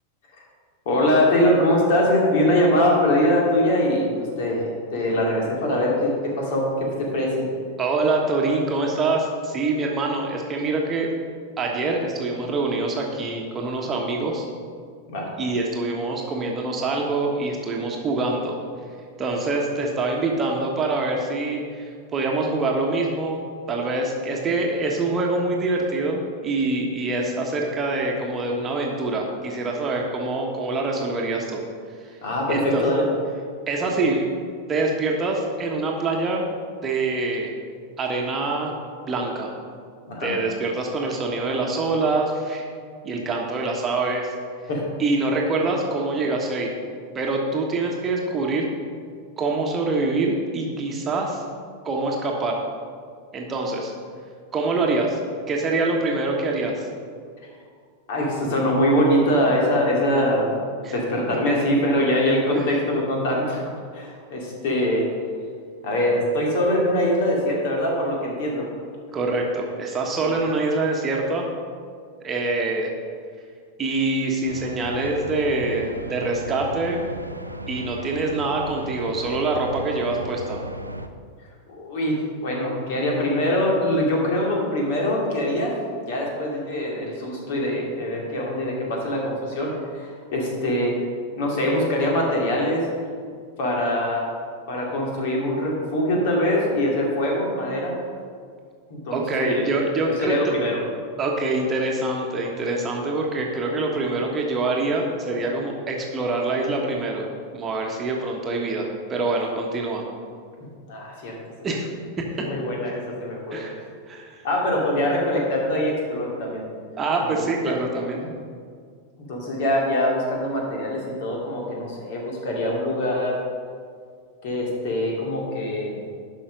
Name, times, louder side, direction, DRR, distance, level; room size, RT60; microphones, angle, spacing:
voice 1, 0.9-7.5 15.1-15.3 32.2-33.1 40.1-40.3 44.7-44.8 58.1-60.5 60.9-65.1 65.8-68.7 81.7-85.8 86.0-90.9 91.4-92.9 93.6-94.2 94.7-98.0 98.9-99.6 100.2-100.8 110.9-111.4 112.4-113.6 114.4-116.6 117.6-117.7 119.3-123.4 124.4-126.0, left 1 dB, 50° left, -2 dB, 2.5 m, -23 dB
voice 2, 7.8-11.1 11.6-14.5 15.4-18.6 19.2-23.4 23.7-31.6 32.0-32.2 32.5-32.8 33.7-34.3 34.7-36.5 36.8-37.5 38.0-38.7 39.1-39.5 40.2-42.7 43.0-44.3 45.0-46.7 47.1-48.7 49.4-51.4 51.8-52.6 53.3-53.9 54.5-55.2 55.5-56.9 60.8-60.9 61.5-61.6 62.5-62.6 69.1-71.5 72.2-72.9 73.8-77.0 77.7-80.6 99.1-100.3 101.2-107.3 107.5-110.1 111.6-111.9 112.2-112.5 113.5-113.8 114.1-114.4 117.0-118.2, right 3 dB, 25° right, 0 dB, 1.4 m, -25 dB
sound 1, 74.4-81.1, right 1 dB, 85° right, 0.5 m, -35 dB
11.5 x 5.7 x 5.3 m, 2.1 s
figure-of-eight pair, 90°, 0 cm